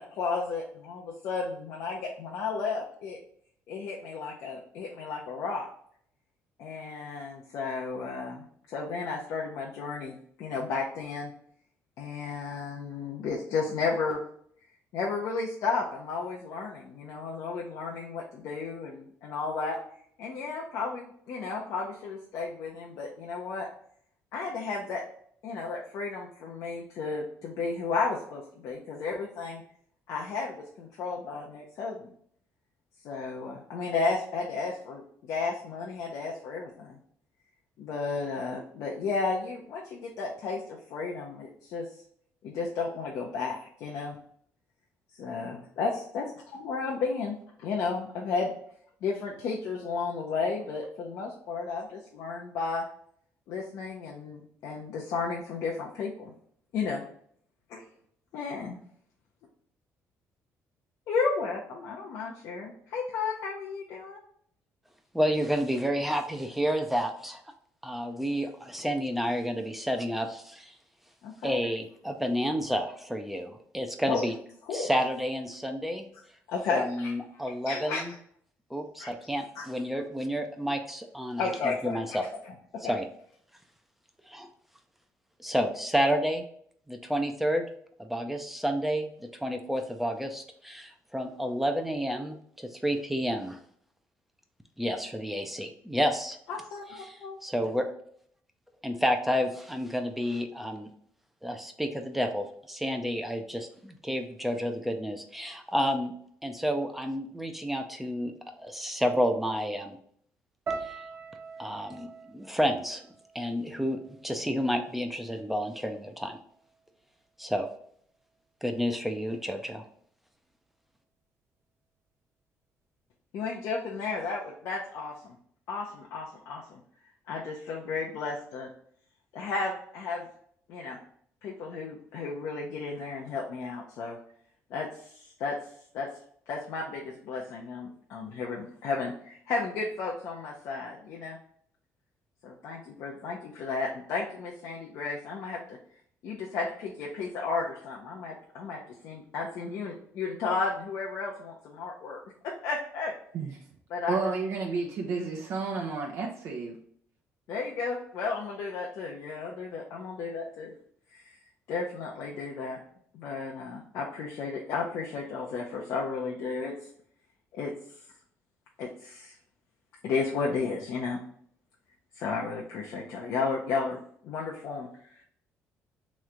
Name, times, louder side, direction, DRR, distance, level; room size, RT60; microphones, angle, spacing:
voice 1, 0.0-3.2 3.7-5.7 6.6-11.3 12.0-14.2 14.9-19.8 20.2-23.7 24.3-25.0 25.4-29.6 30.1-32.1 33.0-37.0 37.8-41.9 42.4-44.2 45.2-47.4 47.6-48.5 49.0-52.8 53.5-56.3 56.7-57.0 57.7-57.8 58.3-58.8 61.1-64.2 71.2-71.6 74.1-74.3 74.7-74.9 76.5-78.0 79.0-79.1 79.6-79.7 81.4-82.2 82.4-82.5 82.8-82.9 96.5-97.4 123.3-125.3 125.7-126.8 127.3-128.7 129.3-130.3 130.7-131.0 131.4-134.2 134.7-135.6 135.9-136.1 136.5-141.4 142.4-145.8 146.2-153.1 153.9-154.3 157.5-160.7 161.1-161.3 161.7-162.8 163.1-166.7 167.5-167.7 168.8-169.3 170.0-171.2 172.1-174.0 174.2-174.9 175.1-175.2, left 4 dB, 75° left, -2 dB, 0.6 m, -33 dB
voice 2, 65.1-67.4 67.8-70.7 71.4-74.3 74.7-76.0 76.7-78.1 78.7-81.5 81.8-82.2 82.8-83.0 84.3-84.5 85.4-86.4 86.9-87.7 88.0-89.1 89.4-93.6 94.8-96.4 97.0-97.9 98.8-100.9 101.4-106.1 106.4-110.0 110.8-111.0 111.6-113.0 113.3-116.4 117.4-117.7 118.6-119.8, equal, 5° right, 5 dB, 0.5 m, -30 dB
sound 1, 110.7-114.9 115.1-115.9 116.5-116.7, right 4 dB, 45° right, 1.1 m, -43 dB
voice 3, 154.1-156.8, right 4 dB, 70° right, 0 dB, 0.6 m, -31 dB
3.2 x 3.1 x 3.7 m, 0.63 s
cardioid pair, 110°, 5 cm